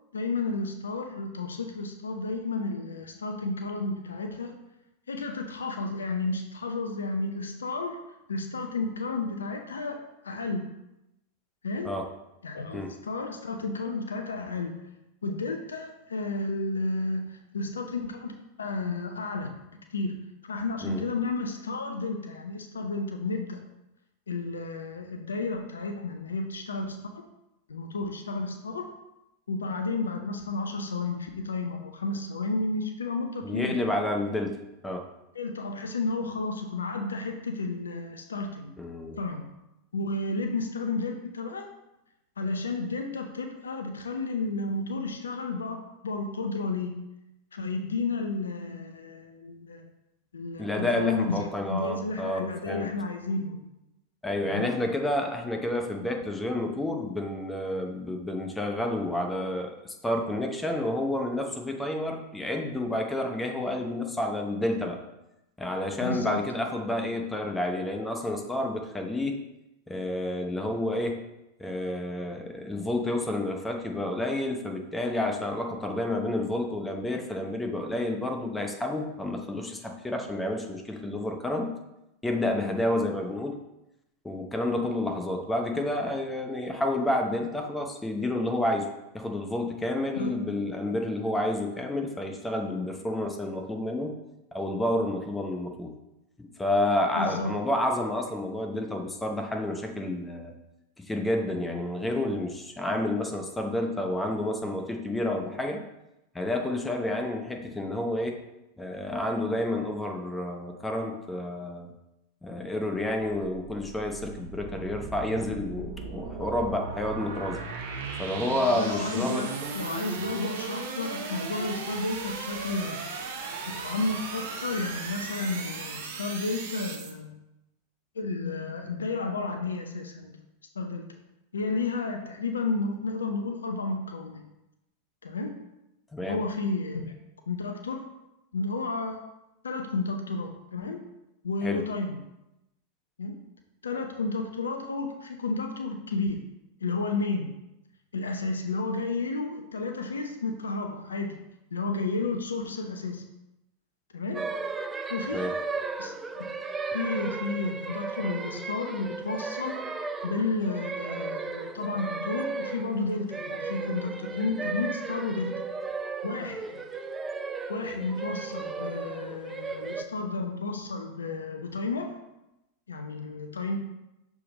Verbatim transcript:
دايما الستار، توصيلة الستار دايما الستارتنج كارنت بتاعتها هي كانت تتحفظ، يعني مش تتحفظ، يعني الستار الستارتنج كارنت بتاعتها أقل، فاهم؟ اه. يعني مم. الستار ستارتنج كارنت بتاعتها أقل، والدلتا الستارتنج كارنت أعلى بكتير. فاحنا عشان مم. كده بنعمل ستار دلتا. يعني ايه ستار دلتا؟ بنبدأ ال- الدايرة بتاعتنا إن هي بتشتغل ستار، الموتور بتشتغل ستار، وبعدين بعد مثلا عشر ثواني في تايمر او خمس ثواني، مش بتبقى مده طويله يقلب يعني، على الدلتا. اه. قلت اه بحيث ان هو خلاص يكون عدى حته الستارتنج مم. كرنت. وليه بنستخدم دلتا بقى؟ علشان الدلتا بتبقى بتخلي الموتور يشتغل باكبر قدره ليه، فيدينا ال ال- الأداء اللي احنا البرفورمانس او الانجاز متوقعينه. اللي احنا اه، الاداء اللي احنا فهمت. عايزينه. ايوه، يعني فاهم؟ احنا كده احنا كده في بدايه تشغيل الموتور بن بنشغله على ستار كونكشن، وهو من نفسه في تايمر يعد، وبعد كده راح جاي هو قالب من نفسه على الدلتا بقى، علشان بعد بالظبط. كده اخد بقى ايه التيار العادي، لان اصلا ستار بتخليه آه اللي هو ايه آه الفولت يوصل للملفات يبقى قليل، فبالتالي عشان العلاقه الطرديه ما بين الفولت والامبير، فالامبير يبقى قليل برضه اللي هيسحبه، فما تخلوش يسحب كتير عشان ما يعملش مشكله الاوفر كارنت، يبدا بهداوه زي ما بنقول. والكلام ده كله لحظات، بعد كده يعني يحول بقى على الدلتا، خلاص يديله اللي هو عايزه، ياخد الفولت كامل بالامبير اللي هو عايزه كامل، فيشتغل بالبرفورمانس المطلوب منه او الباور المطلوبه من الموتور. بالظبط. فموضوع عظمه اصلا، موضوع الدلتا والستار ده حل مشاكل آه، كتير جدا يعني. من غيره اللي مش عامل مثلا ستار دلتا وعنده مثلا مواتير كبيره ولا حاجه، هيلاقي كل شويه بيعاني من حته ان هو ايه آه، عنده دايما اوفر كارنت ايرور يعني، وكل شويه السيركت بريكر يرفع ينزل، وحوارات بقى هيقعد مترازي. فلو هو مش ظابط. وعايز برضه اشرح لك موضوع الستار دلتا بشكل متعمق اكتر. يعني مثلا الستار دلتا ال- الدايره عباره عن ايه اساسا؟ الستار دلتا هي ليها تقريبا نقدر نقول اربع مكونات. تمام. تمام. هو في كونتاكتور، ان هو ثلاث كونتاكتورات، تمام، و- حلو. وتايمر. ثلاث كونتاكتورات. اول في كونتاكتور كبير اللي هو المين الاساسي، اللي هو جاي له الثلاثه فيز من الكهرباء عادي، اللي هو جاي له السورس الاساسي. تمام. وفي تمام. في في كونتاكتور الاصفار اللي بتوصل بال طبعا الموتور. وفي برضه دلتا، يعني في كونتاكتورين تانيين ستار ودلتا. واحد واحد متوصل ب الستار ده متوصل ب- بتايمر، يعني التايم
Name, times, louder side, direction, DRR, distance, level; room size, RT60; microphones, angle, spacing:
voice 1, 0.1-4.6 5.1-8.0 8.3-10.0 10.2-10.7 11.6-11.9 12.4-14.8 15.2-18.3 18.6-23.6 24.3-27.2 27.7-28.9 29.5-33.9 35.3-38.7 39.2-39.4 39.9-41.7 42.4-47.1 47.5-49.8 50.3-53.6 54.4-54.7 66.0-66.4 90.2-90.4 97.1-97.6 118.8-119.5 119.7-123.0 123.8-127.3 128.1-130.4 130.7-131.1 131.5-134.4 135.2-135.6 136.3-137.1 137.5-138.0 138.5-139.2 139.6-141.0 141.4-142.2 143.2-143.4 143.8-146.4 146.8-147.5 148.1-151.4 151.7-153.2 154.1-154.5 155.1-155.4 156.0-156.5 156.9-159.8 160.2-165.6 166.2-166.8 167.7-172.1 172.9-173.8, left 3 dB, 70° left, 5 dB, 0.6 m, -32 dB
voice 2, 33.4-34.6 34.8-35.1 38.8-39.2 50.6-52.9 54.2-65.0 65.6-69.4 69.9-71.2 71.6-81.7 82.2-83.6 84.2-88.9 89.1-94.1 94.5-95.9 96.4-100.5 101.0-105.8 106.3-108.4 108.8-111.9 112.4-117.6 118.2-119.5 136.1-136.4 141.6-141.8 155.3-155.5, left 1 dB, 10° left, 3 dB, 0.8 m, -30 dB
sound 1, 112.9-127.1, right 4 dB, 50° right, 0.7 m, -37 dB
sound 2, 154.3-170.0, right 4 dB, 15° right, 0.4 m, -35 dB
6.7 x 3.6 x 4.1 m, 0.90 s
figure-of-eight pair, 90°, 0 cm